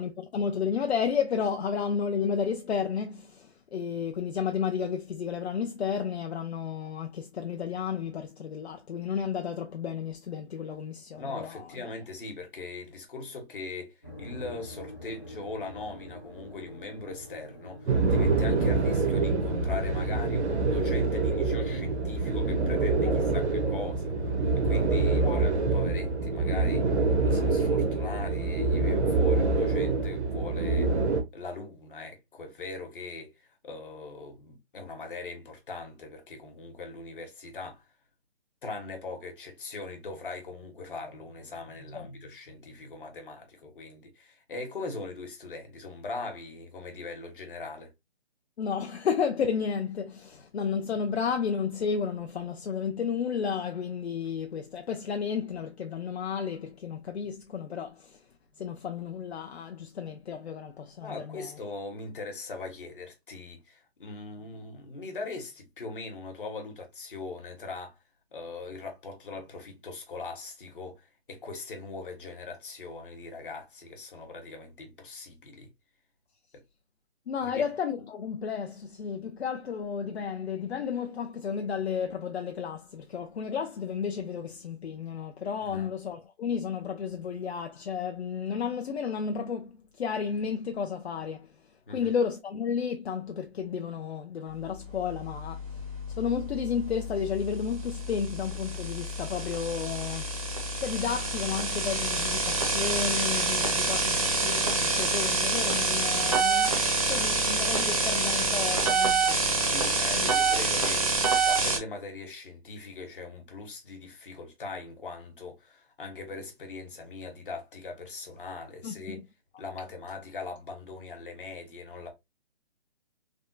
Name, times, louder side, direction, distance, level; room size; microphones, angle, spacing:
voice 1, 0.0-11.9 18.5-18.7 23.0-23.1 25.1-25.4 41.9-42.1 48.6-58.2 58.6-61.5 77.3-91.5 91.9-95.9 96.2-100.3 100.8-109.4 110.1-110.3 118.8-119.2, left 6 dB, 70° left, 0.5 m, -32 dB
voice 2, 11.1-24.4 24.6-30.9 31.3-37.9 38.6-47.9 50.3-50.4 61.0-68.0 68.3-75.7 77.4-77.6 85.7-85.9 91.9-92.1 109.6-119.2 119.6-122.1, left 3 dB, 50° left, 1.0 m, -40 dB
sound 1, 14.0-20.0, left 1 dB, 20° left, 0.5 m, -46 dB
sound 2, 17.9-31.2, right 3 dB, 85° right, 0.9 m, -26 dB
sound 3, 94.9-111.8, right 3 dB, 30° right, 0.5 m, -27 dB
3.4 x 2.1 x 2.5 m
hypercardioid pair, 170°, 33 cm